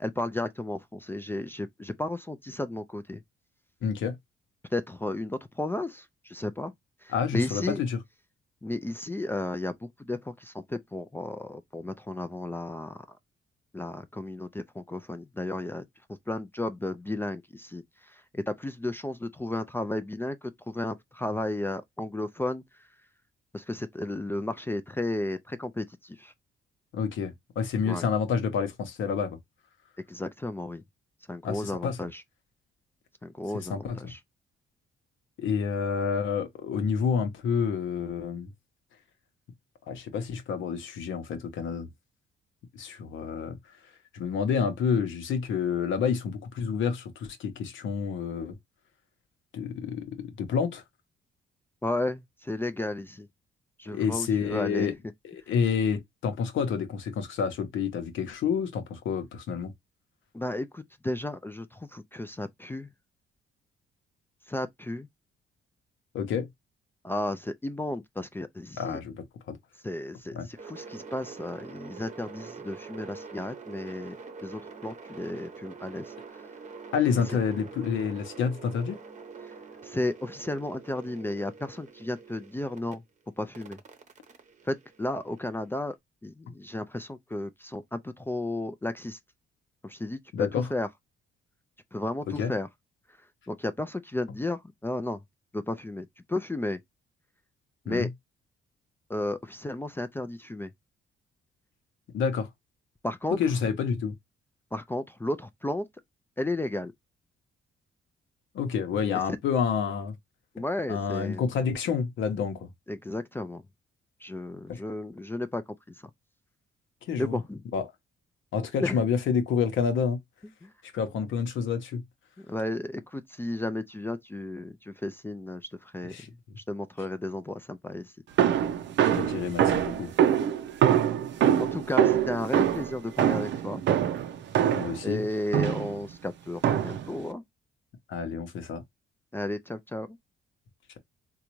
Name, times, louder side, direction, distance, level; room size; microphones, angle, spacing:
voice 1, 0.0-3.2 4.7-6.7 7.0-7.8 8.6-13.1 13.7-15.8 16.3-22.9 23.5-26.3 27.8-28.1 30.1-30.8 31.3-32.2 33.2-34.2 51.8-53.3 53.8-54.9 60.3-62.9 64.5-65.1 67.0-69.0 69.8-74.2 74.4-76.4 79.4-79.5 79.8-83.0 83.4-83.8 84.6-86.0 86.2-89.2 89.8-90.9 91.9-92.7 93.1-93.2 93.5-95.2 95.5-96.8 97.9-98.1 99.1-100.7 103.0-103.4 104.7-105.9 106.4-106.9 109.1-109.2 110.5-111.4 112.9-113.6 114.2-116.0 117.2-117.6 118.8-119.0 120.6-120.7 122.4-126.2 126.7-128.1 131.6-133.8 135.0-137.4 139.3-140.2, left 1 dB, 10° left, 0.3 m, -33 dB
voice 2, 3.8-4.2 7.1-8.0 26.9-29.4 31.4-32.0 33.5-34.1 35.4-38.5 39.9-41.9 42.7-43.6 44.1-48.6 49.5-50.8 53.9-54.9 55.2-59.7 66.1-66.5 68.8-69.1 69.5-69.6 70.3-70.5 76.9-79.0 90.3-90.7 92.4-92.5 97.9-98.1 102.1-102.5 103.3-104.1 108.5-110.2 110.9-112.7 114.7-114.8 117.1-117.4 117.7-117.9 118.5-120.2 120.8-122.0 126.1-126.3 129.1-130.1 134.7-135.2 138.1-138.8, left 6 dB, 75° left, 0.8 m, -29 dB
sound 1, 70.6-82.9 83.5-85.7, right 5 dB, 35° right, 0.8 m, -45 dB
sound 2, 128.4-135.0 135.5-136.0 136.6-137.1, right 9 dB, 65° right, 0.5 m, -24 dB
3.8 x 2.3 x 3.0 m
cardioid pair, 90°, 20 cm